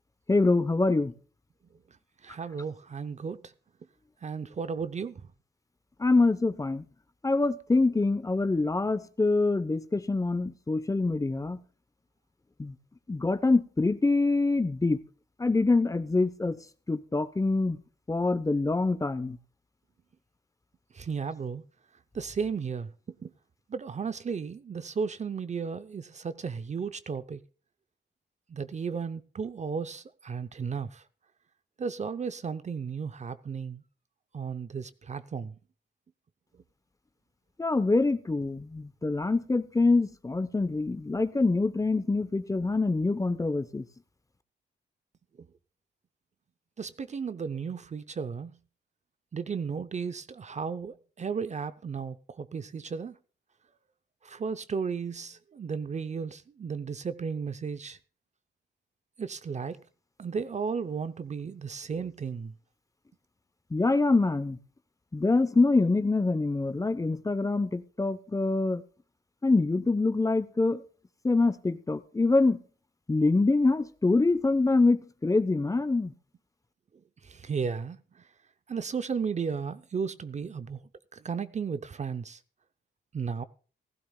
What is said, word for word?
Hey bro, how are you? Hi bro, I'm good. And what about you? I'm also fine. I was thinking our last uh, discussion on social media gotten pretty deep. I didn't expect us to talking for the long time. Yeah, bro. The same here. But honestly, the social media is such a huge topic that even two hours aren't enough. There's always something new happening on this platform. Yeah, very true. The landscape changes constantly, like a new trends, new features, and a new controversies. The speaking of the new feature, did you notice how every app now copies each other? First stories, then reels, then disappearing message. It's like they all want to be the same thing. Yeah, yeah, man. There's no uniqueness anymore. Like Instagram, TikTok, uh, and YouTube look like uh, same as TikTok. Even LinkedIn has stories. Sometimes it's crazy, man. Yeah, and the social media used to be about connecting with friends. Now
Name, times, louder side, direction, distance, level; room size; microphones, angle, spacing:
voice 1, 0.3-1.1 6.0-6.8 7.2-11.6 12.6-12.7 13.1-15.0 15.4-16.5 16.9-17.8 18.1-19.4 37.6-43.8 63.7-64.6 65.1-68.8 69.4-70.8 71.2-72.6 73.1-76.1, left 3 dB, 15° left, 0.8 m, -25 dB
voice 2, 2.2-3.5 4.2-5.3 20.9-21.6 22.1-22.9 23.2-23.3 23.7-27.4 28.5-31.0 31.8-33.8 34.3-35.5 45.4-45.5 46.8-48.6 49.3-53.2 54.2-58.0 59.2-59.8 60.2-62.5 77.2-78.2 78.7-80.8 81.1-82.4 83.1-83.4, right 6 dB, 40° right, 0.6 m, -34 dB
16.0 x 15.0 x 2.3 m
wide cardioid pair, 115°, 19 cm